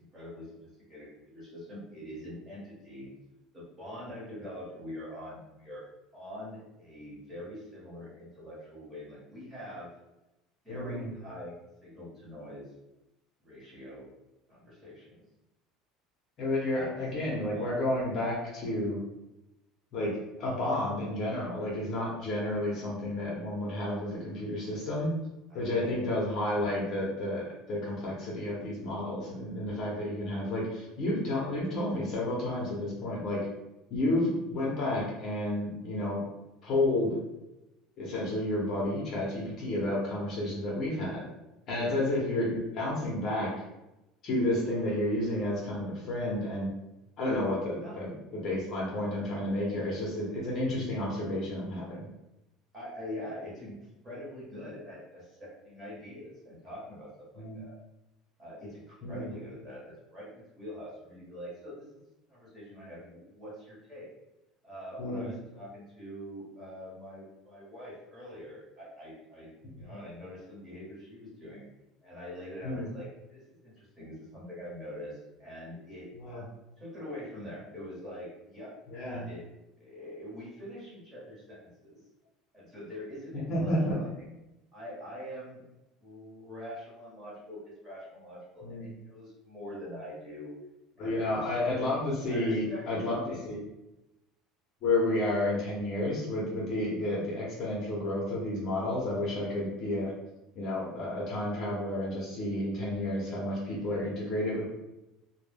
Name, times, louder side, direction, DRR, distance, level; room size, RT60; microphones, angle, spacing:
voice 1, 0.1-0.5 0.9-3.1 3.5-5.8 6.1-9.9 10.6-11.6 11.8-12.7 13.4-14.1 14.5-15.1 16.7-16.9 17.5-17.8 25.5-25.9 41.7-41.9 47.8-48.0 52.7-53.8 54.0-57.7 58.4-61.8 62.3-64.1 64.6-71.7 72.0-76.1 76.8-79.4 79.8-82.0 82.5-84.3 84.7-85.6 86.0-90.5 91.0-91.9 92.3-93.5, left 1 dB, 10° right, -7 dB, 1.0 m, -44 dB
voice 2, 10.7-11.1 16.4-19.0 19.9-25.1 25.5-33.5 33.9-36.2 36.6-37.2 38.0-41.2 41.7-43.5 44.2-46.7 47.2-52.1 57.4-57.6 59.0-59.3 65.0-65.3 69.6-69.8 72.6-72.9 76.2-76.4 78.9-79.3 83.5-84.0 88.6-88.9 91.0-93.2 93.5-93.6 94.8-100.1 100.6-104.7, left 1 dB, 35° left, -4 dB, 0.6 m, -31 dB
2.2 x 2.1 x 3.3 m, 0.94 s
cardioid pair, 175°, 0 cm